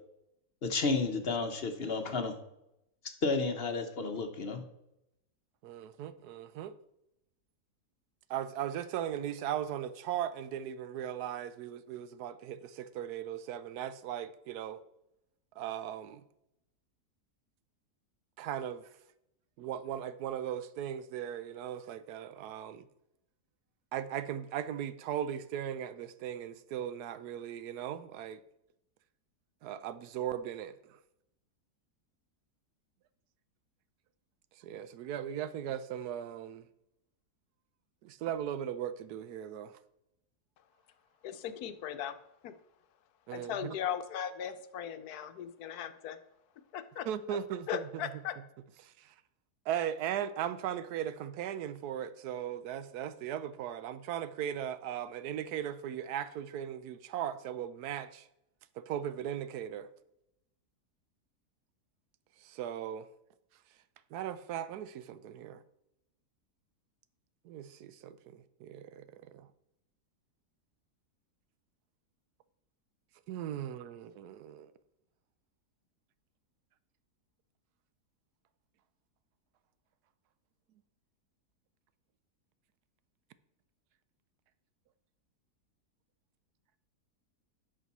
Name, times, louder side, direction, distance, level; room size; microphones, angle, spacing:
voice 1, 0.6-2.4 3.2-4.6, left 4 dB, 45° left, 0.9 m, -31 dB
voice 2, 5.6-6.8 8.3-14.8 15.6-16.2 18.4-18.9 19.6-22.8 23.9-28.4 29.6-31.0 34.6-36.7 38.0-39.7 43.3-43.8 47.1-48.0 48.8-49.1 49.7-58.3 58.8-59.9 62.4-63.1 64.1-65.6 67.4-69.5 73.3-74.7, right 10 dB, 80° right, 1.1 m, -38 dB
voice 3, 41.2-42.2 42.4-42.5 43.3-46.2 46.7-47.1 47.7-48.4, left 9 dB, 75° left, 1.2 m, -38 dB
10.5 x 6.1 x 4.1 m
omnidirectional pair, 1.7 m